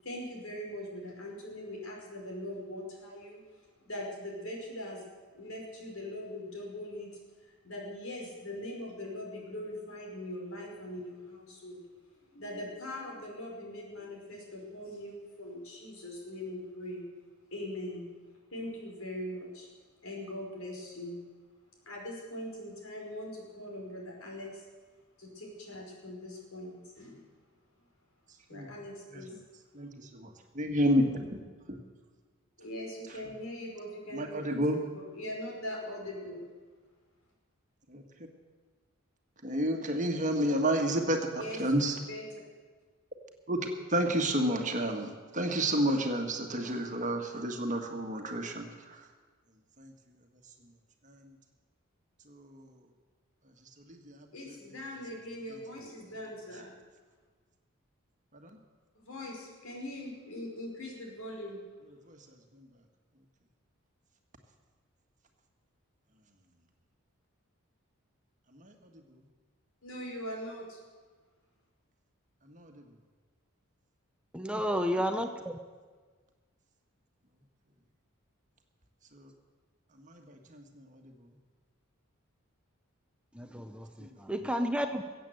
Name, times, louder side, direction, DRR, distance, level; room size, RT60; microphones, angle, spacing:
voice 1, 0.0-3.4 3.8-5.0 5.3-17.0 17.5-18.0 18.5-19.7 20.0-21.2 21.8-24.7 25.2-27.2 28.5-29.3 32.6-36.5 41.3-41.6 42.0-42.4 54.3-56.7 58.9-61.6 69.8-70.8, left 1 dB, 75° left, -2 dB, 4.9 m, -41 dB
voice 2, 29.7-31.4 31.7-31.8 34.1-34.8 37.9-38.0 39.4-41.2 41.6-41.9 43.5-49.0 49.8-49.9 52.3-52.6 53.9-54.2 62.1-62.2 68.6-68.7 72.5-72.7 79.1-79.3 80.1-80.6 84.0-84.1, right 1 dB, 35° right, 4 dB, 1.6 m, -30 dB
voice 3, 74.4-75.5 83.4-85.0, equal, 5° right, 6 dB, 0.6 m, -31 dB
22.0 x 8.4 x 7.8 m, 1.5 s
head